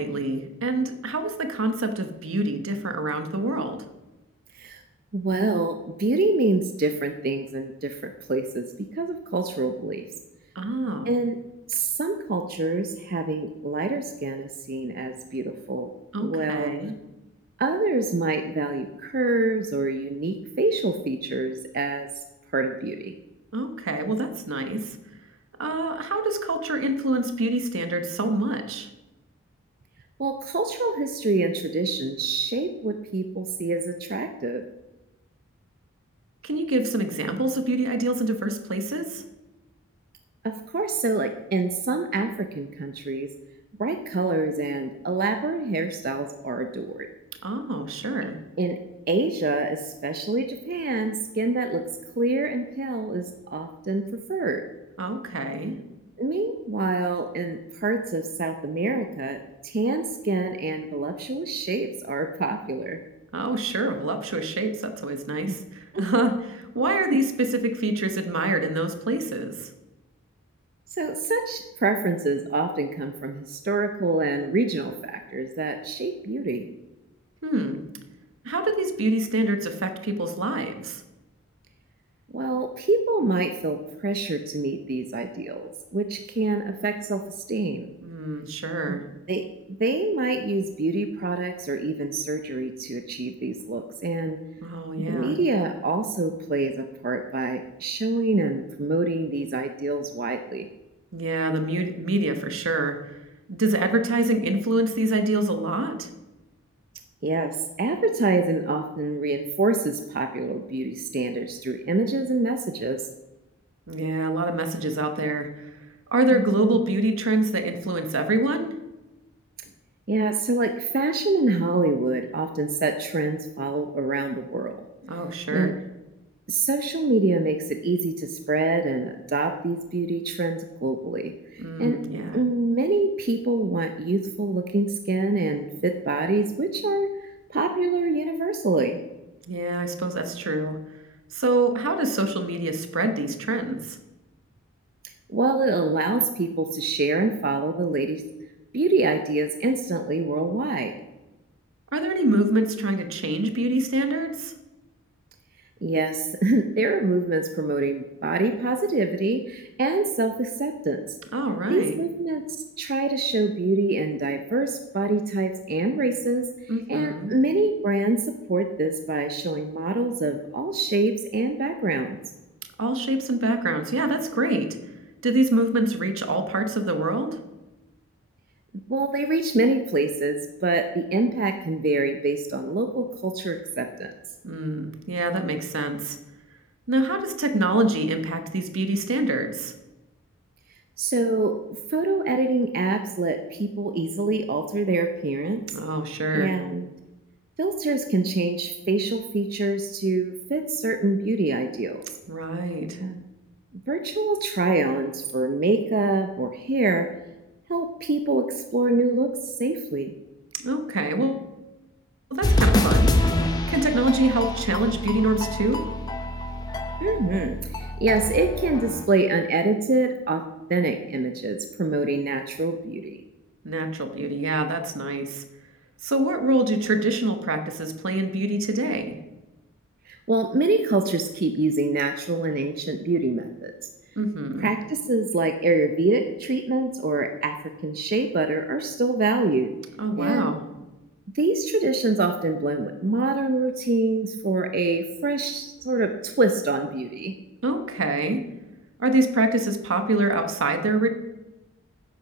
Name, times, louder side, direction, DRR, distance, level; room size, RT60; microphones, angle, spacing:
voice 1, 0.0-3.8 10.5-11.1 16.1-16.9 23.5-25.0 25.6-28.9 36.4-39.2 47.4-48.4 55.0-55.8 63.3-69.7 77.4-77.8 78.4-81.0 88.0-89.0 94.6-95.4 101.1-103.0 103.5-106.1 113.9-115.7 116.1-118.8 125.1-125.8 131.6-132.4 139.5-140.8 141.3-144.0 151.9-154.5 161.3-162.0 166.7-167.3 172.8-174.8 175.2-177.4 184.4-186.2 186.9-189.7 195.7-196.5 202.3-203.0 210.5-211.5 212.3-213.1 213.7-215.8 223.6-225.4 226.0-229.2 234.2-234.7 240.0-240.6 247.6-248.4 249.0-251.1, right 2 dB, 70° right, 9 dB, 1.1 m, -25 dB
voice 2, 5.1-8.7 8.9-10.0 11.1-11.4 11.7-15.9 16.2-16.7 17.6-22.1 22.5-23.1 30.2-34.6 40.4-43.3 43.8-47.1 48.6-48.8 49.1-51.8 52.2-54.0 54.3-54.6 56.2-63.0 65.5-65.6 65.9-66.0 67.1-67.2 71.0-76.7 82.3-87.2 87.5-87.9 88.9-89.0 89.3-94.4 95.1-100.7 107.2-113.1 116.3-116.8 120.1-124.8 125.5-125.7 126.5-132.0 132.3-139.0 145.3-148.2 148.7-150.9 155.8-161.0 161.7-162.4 162.8-166.4 166.9-168.2 168.5-172.2 178.9-184.1 191.0-191.5 191.9-195.6 196.3-196.9 197.6-202.0 203.0-203.3 203.9-207.1 207.7-210.1 217.0-220.4 220.7-223.2 230.1-233.7 234.6-237.6 237.8-239.7 240.2-240.5 241.3-247.3, right 2 dB, 40° right, 7 dB, 0.6 m, -25 dB
sound 1, 212.4-219.0, left 1 dB, 20° left, 0.6 m, -25 dB
10.0 x 8.0 x 5.7 m, 1.0 s
head